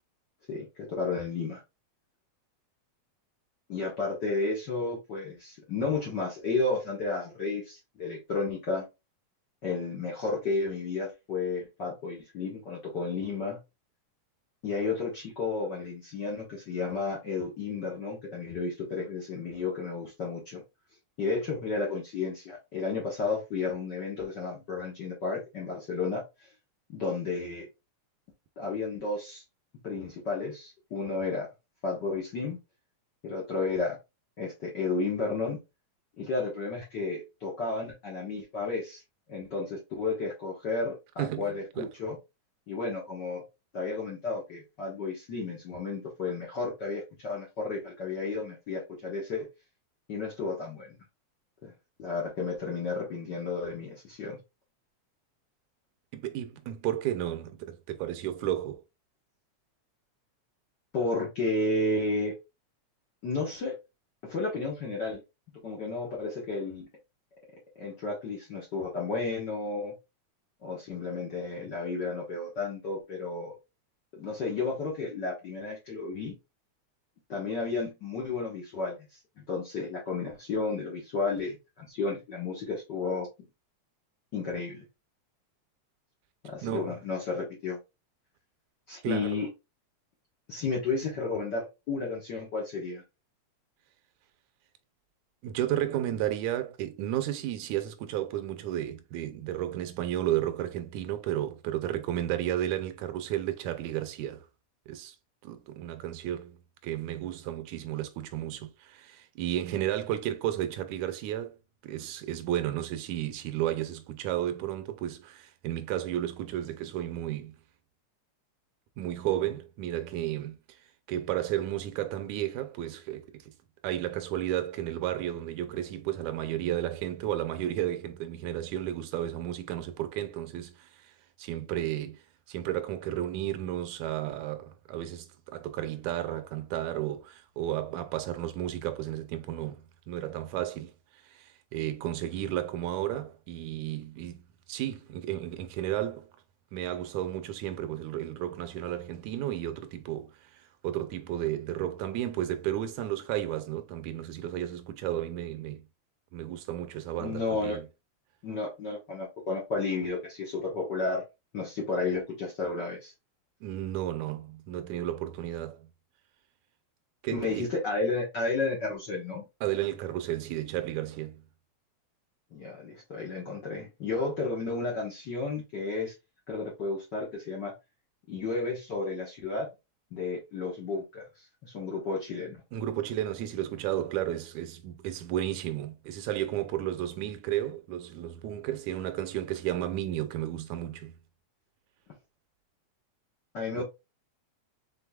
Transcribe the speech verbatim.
sí, que tocaron en Lima. Y aparte de eso, pues no muchos más. He ido bastante a raves de electrónica. El mejor que he ido en mi vida fue Fatboy Slim cuando tocó en Lima. Y hay otro chico valenciano que se llama Edu Inverno, que también lo he visto tres veces en vivo, que me gusta mucho. Y de hecho, mira la coincidencia. El año pasado fui a un evento que se llama Brunch in the Park en Barcelona, donde habían dos principales. Uno era Fatboy Slim y el otro era este, Edwin Vernon. Y claro, el problema es que tocaban a la misma vez. Entonces tuve que escoger a cuál Claro. escucho. Y bueno, como te había comentado que Fatboy Slim en su momento fue el mejor que había escuchado, el mejor rave al que había ido, me fui a escuchar ese y no estuvo tan bueno. Entonces, la verdad es que me terminé arrepintiendo de mi decisión. ¿Y, y por qué no? ¿Te, te pareció flojo? Porque, no sé, fue la opinión general. Como que no, parece que el, eh, el tracklist no estuvo tan bueno, o simplemente la vibra no pegó tanto, pero no sé, yo me acuerdo que la primera vez que lo vi, también habían muy buenos visuales. Entonces, la combinación de los visuales, las canciones, la música estuvo increíble. Así que No, bueno, no se repitió. claro. Si, si me tuvieses que recomendar una canción, ¿cuál sería? Yo te recomendaría, eh, no sé si, si has escuchado pues mucho de, de- de rock en español o de rock argentino, pero, pero te recomendaría Adela en el carrusel de Charly García. Es tu- tu- una canción que me gusta muchísimo, la escucho mucho. Y en general cualquier cosa de Charly García es, es bueno. No sé si, si lo hayas escuchado de pronto, pues en mi caso yo lo escucho desde que soy muy, muy joven. Mira que, que para hacer música tan vieja, pues eh, eh, hay la casualidad que en el barrio donde yo crecí, pues a la mayoría de la gente o a la mayoría de gente de mi generación le gustaba esa música, no sé por qué. Entonces siempre, siempre era como que reunirnos a, a veces a tocar guitarra, a cantar o, o a, a pasarnos música, pues en ese tiempo no, no era tan fácil eh, conseguirla como ahora. Y, y sí, en, en- en general me ha gustado mucho siempre pues el, el rock nacional argentino y otro tipo, otro tipo de, de rock también. Pues de Perú están los Jaivas, ¿no? También no sé si los hayas escuchado, a mí me, me, me gusta mucho esa banda No, también. no, no los conozco. Conozco a Lívido, que sí es súper popular. No sé si por ahí lo escuchaste alguna vez. No, no, no he tenido la oportunidad. ¿Qué, Me qué- dijiste Adela, Adela de Carrusel, ¿no? Adela en el carrusel, sí, de Charly García. Ya, listo, ahí la encontré. Yo te recomiendo una canción que es, creo que te puede gustar, que se llama Llueve sobre la ciudad de Los Bunkers. Es un grupo chileno. Un grupo chileno, sí, sí lo he escuchado, claro, es, es, es buenísimo. Ese salió como por los dos mil, creo, los, los Bunkers. Tiene una canción que se llama Miño, que me gusta mucho. A mí me,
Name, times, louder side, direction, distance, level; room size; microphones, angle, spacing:
voice 1, 0.5-1.6 3.7-8.9 9.6-13.6 14.6-20.6 21.2-26.2 26.9-27.7 28.6-29.4 29.8-31.5 31.8-32.6 33.2-34.0 34.4-35.6 36.2-39.0 39.3-42.2 42.7-43.4 43.7-49.4 50.1-51.0 51.6-51.7 52.0-54.4 60.9-62.3 63.2-63.8 64.2-65.2 65.6-66.9 67.8-69.9 70.6-73.5 74.2-76.3 77.3-79.0 79.5-83.3 84.3-84.8 86.4-87.8 88.9-89.5 90.5-93.0 157.2-157.8 158.4-161.2 161.5-163.1 167.3-169.4 172.5-176.1 176.5-177.7 178.3-179.7 180.1-182.6 193.5-193.8, left 3 dB, 55° left, 1.3 m, -32 dB
voice 2, 41.2-41.5 41.8-41.9 56.1-58.8 86.6-87.0 89.0-89.4 95.4-104.5 104.9-105.2 105.4-106.6 106.8-111.6 111.8-117.5 119.0-120.8 121.1-123.5 123.8-132.2 132.5-140.9 141.2-144.4 144.7-146.3 146.7-155.8 156.3-157.9 163.6-165.9 167.2-167.7 169.6-171.4 182.7-191.1 193.7-193.8, right 12 dB, 90° right, 2.0 m, -33 dB
5.3 x 3.9 x 2.2 m
omnidirectional pair, 3.3 m